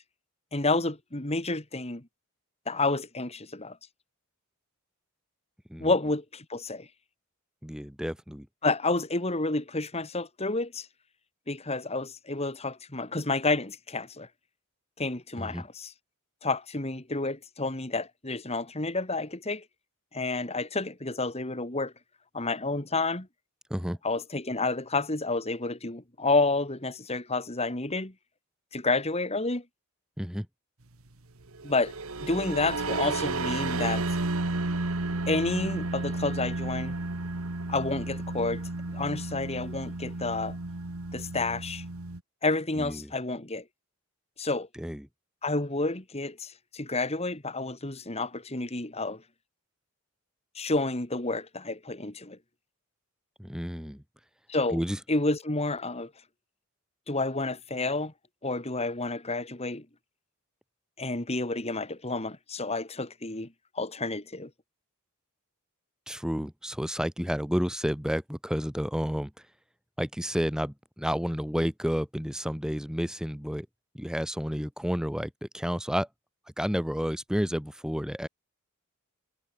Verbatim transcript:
And that was a major thing that I was anxious about. What Mm, would people say? yeah, definitely. But I was able to really push myself through it because I was able to talk to my because my guidance counselor came to my Mhm. house, talked to me through it, told me that there's an alternative that I could take, and I took it because I was able to work on my own time. Uh-huh. I was taken out of the classes. I was able to do all the necessary classes I needed to graduate early. Mhm. But doing that will also mean that any of the clubs I join, I won't get the cords. Honor Society, I won't get the the stash. Everything else, Yeah. I won't get. So Dang. I would get to graduate, but I would lose an opportunity of showing the work that I put into it. Mm. So Would you it was more of, do I want to fail or do I want to graduate and be able to get my diploma? So I took the alternative. True. So it's like you had a little setback because of the um like you said, not not wanting to wake up and then some days missing, but you had someone in your corner like the council. I like I never uh, experienced that before. That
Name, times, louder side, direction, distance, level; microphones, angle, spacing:
voice 1, 0.5-2.0 2.7-3.8 5.8-6.9 8.6-10.9 11.5-14.3 15.0-15.9 16.4-19.6 20.1-21.9 22.3-23.3 24.0-28.1 28.7-29.6 31.6-31.9 32.2-34.1 35.3-36.9 37.7-40.6 41.1-41.8 42.4-43.6 44.4-44.7 45.4-49.2 50.6-52.4 54.5-54.8 55.1-56.1 57.1-58.1 58.4-59.8 61.0-63.5 63.7-64.5, left 3 dB, 30° left, 2.5 m, -30 dB
voice 2, 7.6-8.5 15.4-15.6 23.7-24.0 30.2-30.5 42.8-43.1 44.7-45.1 53.4-54.0 54.7-55.0 66.1-69.3 70.0-73.7 73.9-76.1 76.6-78.3, equal, 5° right, 2.8 m, -31 dB
sound 1, 31.5-42.2, right 2 dB, 70° right, 1.6 m, -32 dB
head